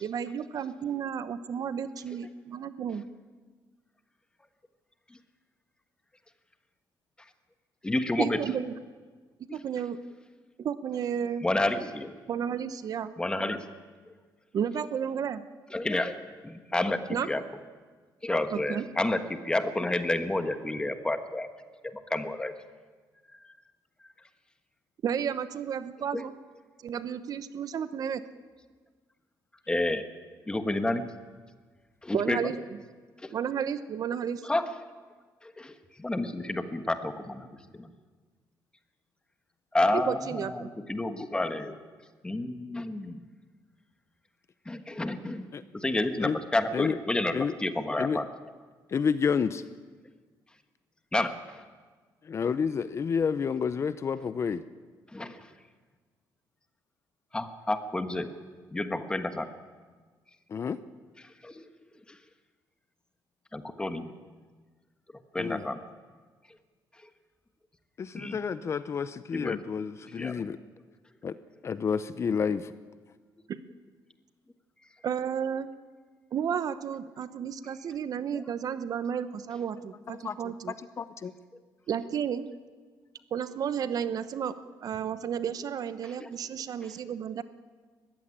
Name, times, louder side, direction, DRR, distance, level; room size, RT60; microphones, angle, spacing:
voice 1, 0.0-3.1 8.2-8.7 9.5-10.0 10.6-11.5 12.3-13.1 14.5-15.5 17.1-17.3 18.5-18.8 25.0-26.3 26.8-28.2 32.1-32.6 33.3-34.4 39.9-40.7 73.5-73.6 75.0-75.7 76.3-80.7 81.9-82.5 83.3-84.5 84.8-87.4, right 8 dB, 50° right, 12 dB, 0.9 m, -32 dB
voice 2, 7.8-8.4 9.5-9.6 11.4-12.1 13.2-13.7 15.7-17.4 18.2-21.5 21.8-22.5 26.1-26.2 29.7-30.1 30.4-31.1 32.0-32.5 33.2-33.3 34.4-34.7 35.4-37.9 39.7-41.8 42.2-43.2 44.6-45.5 45.7-48.3 51.1-51.3 55.1-55.4 57.3-58.3 58.7-59.5 61.2-61.7 62.1-62.2 63.5-64.1 65.3-65.8 68.1-68.4 69.3-69.6 70.0-70.3 78.3-78.4 86.0-86.3 86.8-86.9, left 2 dB, 10° left, 8 dB, 1.4 m, -30 dB
voice 3, 48.9-49.6 52.3-54.6 60.5-60.8 65.4-65.6 68.0-70.6 71.2-71.4 71.6-72.7 80.2-80.5 81.0-81.3, left 6 dB, 35° left, 14 dB, 0.6 m, -29 dB
20.5 x 15.0 x 9.9 m, 1.5 s
cardioid pair, 135°, 8 cm